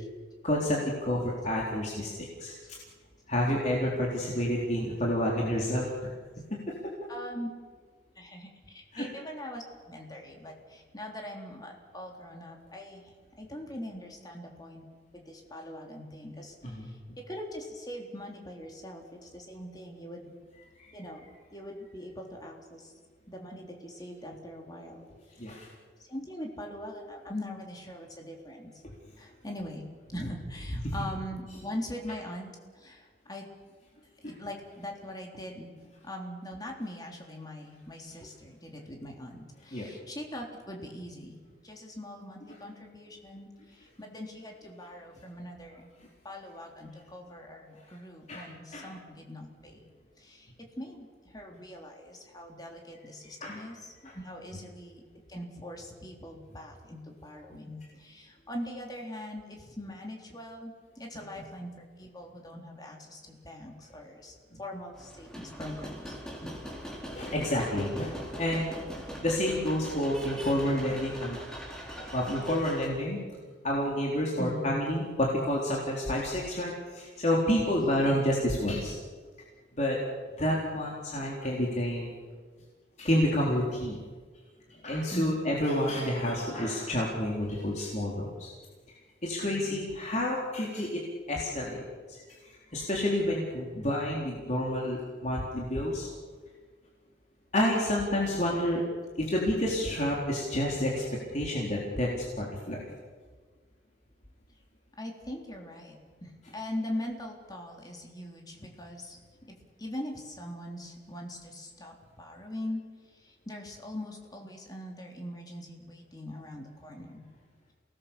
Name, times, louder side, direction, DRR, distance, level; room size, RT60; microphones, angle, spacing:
voice 1, 0.4-2.5 3.3-6.1 6.5-6.6 8.9-9.0 16.6-16.9 20.8-20.9 25.4-25.7 30.8-31.0 39.7-39.9 48.3-48.4 48.7-48.9 53.4-53.5 54.1-54.2 64.5-64.6 66.4-66.6 67.1-68.7 69.2-71.4 72.1-73.2 73.6-78.9 79.8-80.0 80.4-82.2 83.0-84.0 84.8-88.5 89.2-91.0 91.3-91.8 92.7-96.1 97.5-98.8 99.2-102.8, left 1 dB, 40° left, -3 dB, 3.7 m, -29 dB
voice 2, 7.1-7.5 8.2-14.8 15.1-17.0 17.3-20.4 20.9-22.9 23.3-25.5 26.0-28.8 29.2-29.9 30.1-33.4 34.2-35.7 36.0-41.4 41.6-45.9 46.2-49.9 50.2-55.0 55.3-66.2 74.4-74.7 77.8-78.2 85.1-85.5 89.4-89.8 105.0-109.2 109.5-112.8 113.1-117.3, left 1 dB, 20° left, 1 dB, 3.7 m, -42 dB
sound 1, 64.9-72.9, equal, 5° left, 3.9 m, -41 dB
28.5 x 19.5 x 7.0 m, 1.5 s
head